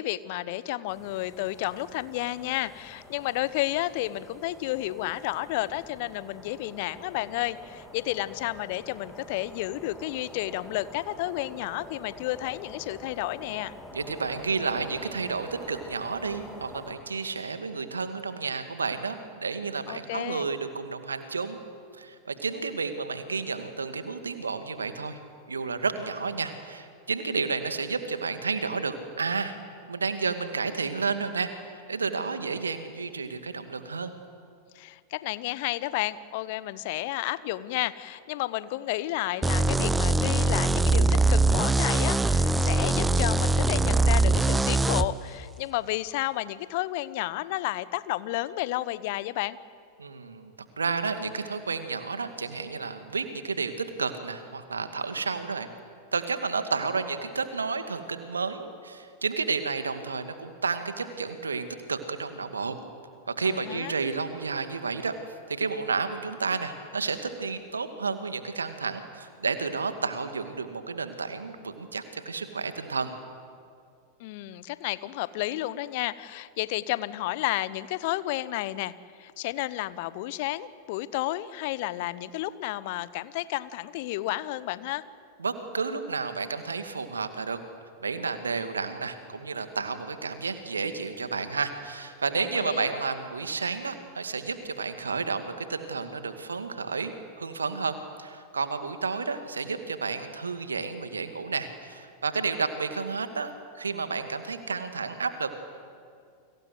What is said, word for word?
việc mà để cho mọi người tự chọn lúc tham gia nha. Nhưng mà đôi khi á, thì mình cũng thấy chưa hiệu quả rõ rệt á, cho nên là mình dễ bị nản á bạn ơi. Vậy thì làm sao mà để cho mình có thể giữ được cái duy trì động lực các cái thói quen nhỏ khi mà chưa thấy những cái sự thay đổi nè? Vậy thì bạn ghi lại những cái thay đổi tích cực nhỏ đi, hoặc là bạn chia sẻ với người thân ở trong nhà của bạn đó, để như là bạn Ok. có người được cùng đồng hành chung. Và chính cái việc mà bạn ghi nhận từng cái bước tiến bộ như vậy thôi, dù là rất nhỏ nha, chính cái điều này nó sẽ giúp cho bạn thấy rõ được, à, mình đang dần mình cải thiện lên rồi nè, để từ đó dễ dàng duy trì được cái động lực hơn. Cách này nghe hay đó bạn. Ok, mình sẽ à, áp dụng nha. Nhưng mà mình cũng nghĩ lại là cái việc mà ghi lại những cái điều tích cực mỗi ngày á sẽ giúp cho mình có thể nhận ra được cái sự tiến bộ. Nhưng mà vì sao mà những cái thói quen nhỏ nó lại tác động lớn về lâu về dài vậy bạn? Ừm, thật ra đó, những cái thói quen nhỏ đó, chẳng hạn như là viết những cái điều tích cực nè, hoặc là thở sâu đó bạn, thực chất là nó tạo ra những cái kết nối thần kinh mới. Chính cái điều này đồng thời nó cũng tăng cái chất dẫn truyền tích cực ở trong não bộ. Và khi mà Vậy duy hả? trì lâu dài như vậy đó, thì cái bộ não của chúng ta nè, nó sẽ thích nghi tốt hơn với những cái căng thẳng, để từ đó tạo dựng được một cái nền tảng vững chắc cho cái sức khỏe tinh thần. Ừm, cách này cũng hợp lý luôn đó nha. Vậy thì cho mình hỏi là những cái thói quen này nè sẽ nên làm vào buổi sáng, buổi tối hay là làm những cái lúc nào mà cảm thấy căng thẳng thì hiệu quả hơn bạn ha? Bất cứ lúc nào bạn cảm thấy phù hợp là được, miễn là đều đặn nè, cũng như là tạo một cái cảm giác dễ chịu cho bạn ha. Và nếu Đồng như mà bạn ý. làm buổi sáng đó, nó sẽ giúp cho bạn khởi động cái tinh thần nó được phấn khởi, hưng phấn hơn. Còn vào buổi tối đó sẽ giúp cho bạn thư giãn và dễ ngủ nè. Và cái điều đặc biệt hơn hết đó, khi mà bạn cảm thấy căng thẳng, áp lực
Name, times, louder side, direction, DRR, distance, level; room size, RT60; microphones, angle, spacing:
voice 1, 0.0-13.7 19.9-20.5 34.7-49.6 63.4-63.9 74.2-85.1 92.3-92.9, left 16 dB, 50° left, 17 dB, 1.0 m, -31 dB
Train and plane, 0.9-17.0, left 1 dB, 10° left, 3.4 m, -47 dB
voice 2, 13.9-21.6 22.0-25.2 25.5-29.6 29.9-31.5 31.9-34.1 50.0-53.7 54.0-55.7 56.1-62.8 63.3-65.1 65.5-73.1 85.4-87.6 88.0-97.1 97.4-103.5 103.8-105.6, right 4 dB, 75° right, 9 dB, 2.2 m, -31 dB
sound 1, 39.4-45.1, right 2 dB, 10° right, 0.9 m, -22 dB
30.0 x 25.0 x 7.9 m, 2.3 s
figure-of-eight pair, 90°, 0 cm